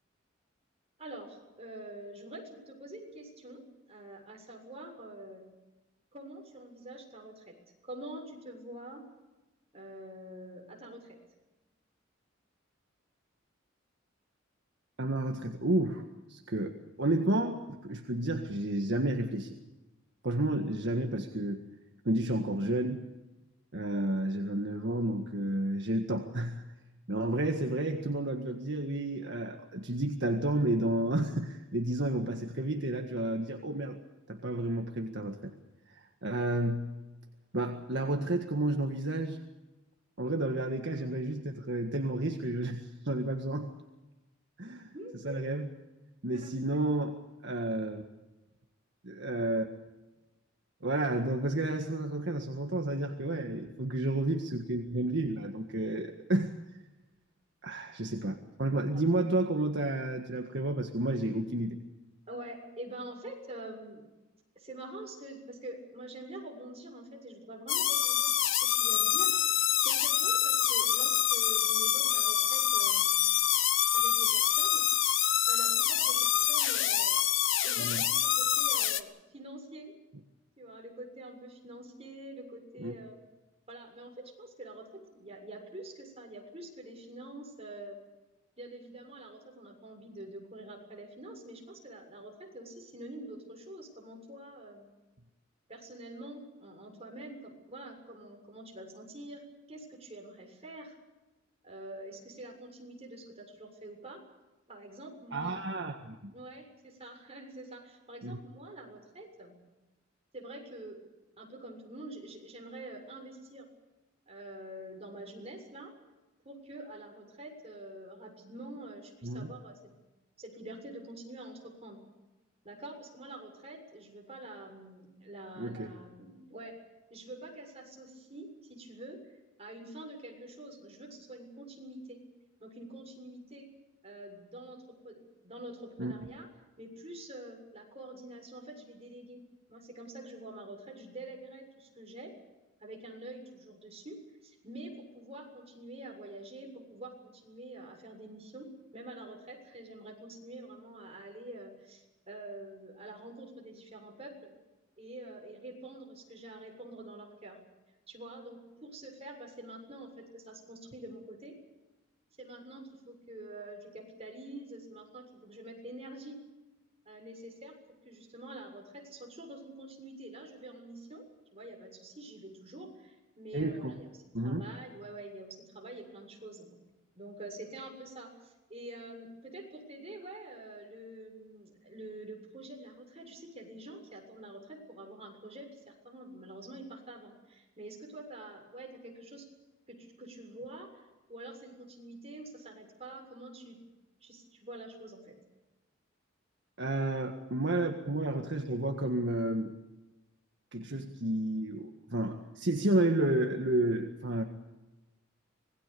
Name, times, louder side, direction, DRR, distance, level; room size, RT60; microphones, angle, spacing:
voice 1, 1.0-5.5 6.1-7.6 7.8-9.0 9.7-11.2 44.9-45.6 46.3-46.5 58.9-59.2 62.3-64.0 64.6-73.2 73.9-74.9 75.5-77.2 77.6-79.9 80.6-83.2 83.7-88.0 88.6-94.9 95.7-99.4 99.7-101.0 101.6-104.2 104.7-105.6 106.3-109.6 110.3-111.0 111.4-113.7 114.3-115.9 116.4-120.0 120.4-122.0 122.6-126.8 127.1-129.2 129.6-132.2 132.6-133.7 134.0-136.5 136.8-139.4 139.7-142.3 142.8-144.2 144.4-148.7 148.9-154.5 155.0-157.6 158.1-161.5 162.4-166.4 167.1-167.8 168.0-171.3 171.5-174.1 174.4-176.7 177.2-189.5 189.9-193.8 194.2-195.4, right 1 dB, 35° right, 1 dB, 7.1 m, -46 dB
voice 2, 15.0-19.6 20.2-21.6 22.1-23.0 23.7-26.6 27.1-34.0 34.3-35.5 35.9-36.9 37.5-39.4 40.2-43.7 44.6-44.9 45.2-45.7 46.2-47.2 47.4-48.0 49.0-49.7 50.8-56.5 57.6-61.8 77.8-78.0 82.8-82.9 105.3-106.3 108.2-108.4 119.2-119.5 125.6-125.9 136.0-136.1 173.5-173.9 174.3-174.6 196.8-199.7 200.7-204.4, right 1 dB, 65° right, 4 dB, 1.8 m, -31 dB
sound 1, 67.7-79.0, left 11 dB, 75° left, 1.2 m, -26 dB
26.0 x 20.0 x 7.0 m, 1.1 s
head